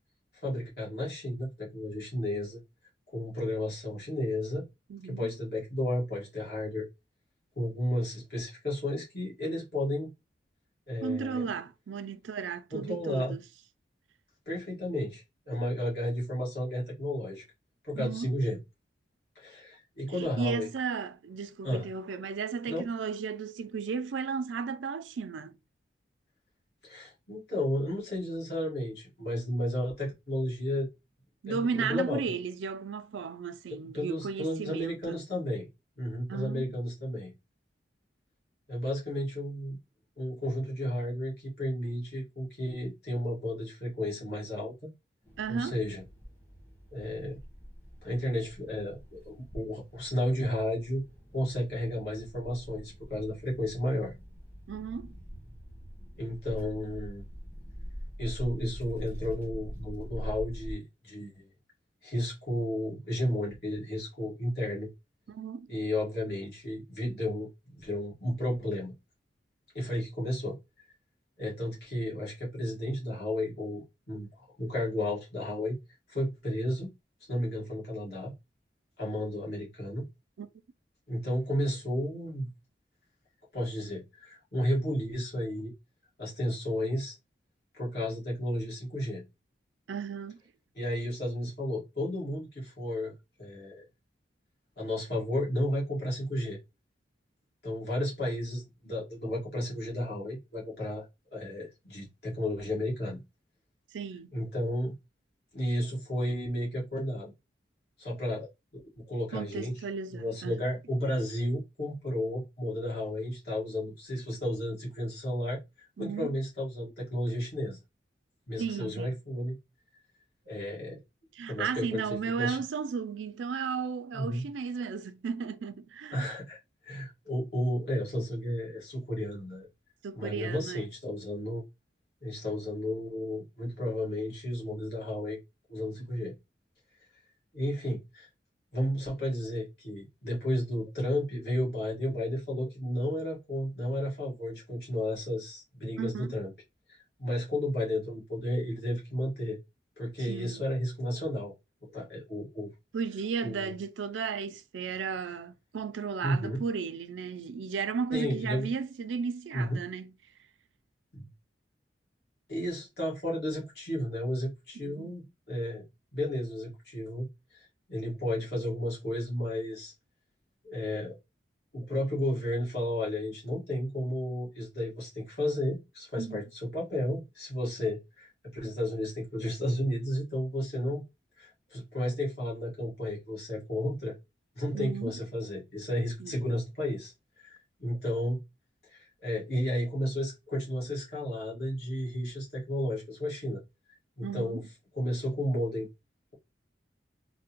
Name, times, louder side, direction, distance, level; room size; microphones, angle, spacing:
voice 1, 0.4-2.6 3.1-4.7 5.1-6.9 7.5-10.1 10.9-11.5 12.7-13.3 14.4-17.4 17.8-18.6 19.3-20.7 21.6-21.9 22.7-22.9 26.8-30.9 31.5-32.2 33.7-35.7 36.0-37.3 38.7-39.8 40.2-44.9 45.5-46.0 46.9-47.4 48.0-51.0 51.3-54.1 56.2-57.2 58.2-61.5 62.0-64.9 65.7-68.9 69.7-70.6 71.4-75.7 76.1-76.9 77.3-78.3 79.0-80.1 81.1-82.5 83.5-85.7 86.2-87.2 87.7-89.2 90.7-93.1 93.4-93.8 94.8-96.6 97.6-101.0 101.3-103.2 104.3-104.9 105.5-107.3 108.0-108.5 109.1-109.8 110.1-115.6 116.0-117.8 118.5-119.6 120.4-121.0 121.5-122.7 124.1-124.4 126.1-126.6 126.8-129.7 130.1-131.6 132.2-135.4 135.7-136.3 137.5-138.3 138.7-146.5 146.9-149.6 150.0-151.5 151.8-152.7 153.4-153.7 156.2-156.6 158.1-158.7 159.5-159.8 161.1-161.3 162.5-165.8 166.1-169.9 170.6-171.1 171.7-181.0 181.4-184.1 184.5-188.4 188.9-193.6 194.2-194.6 194.9-195.9, left 1 dB, 60° left, 1.7 m, -33 dB
voice 2, 4.9-5.3 11.0-13.4 17.9-18.3 20.2-25.6 31.4-35.2 36.3-36.7 45.4-45.8 54.7-55.2 65.3-65.7 80.4-80.5 89.9-90.4 103.9-104.3 109.3-110.6 116.0-116.3 118.6-119.2 121.4-126.2 130.0-130.9 146.0-146.3 150.3-150.6 152.9-160.1 164.8-165.1 176.2-176.4 184.7-185.1 186.2-186.4 194.2-194.6, right 6 dB, 85° right, 0.4 m, -34 dB
sound 1, 45.2-60.7, equal, 10° left, 1.0 m, -44 dB
3.4 x 2.1 x 2.9 m
head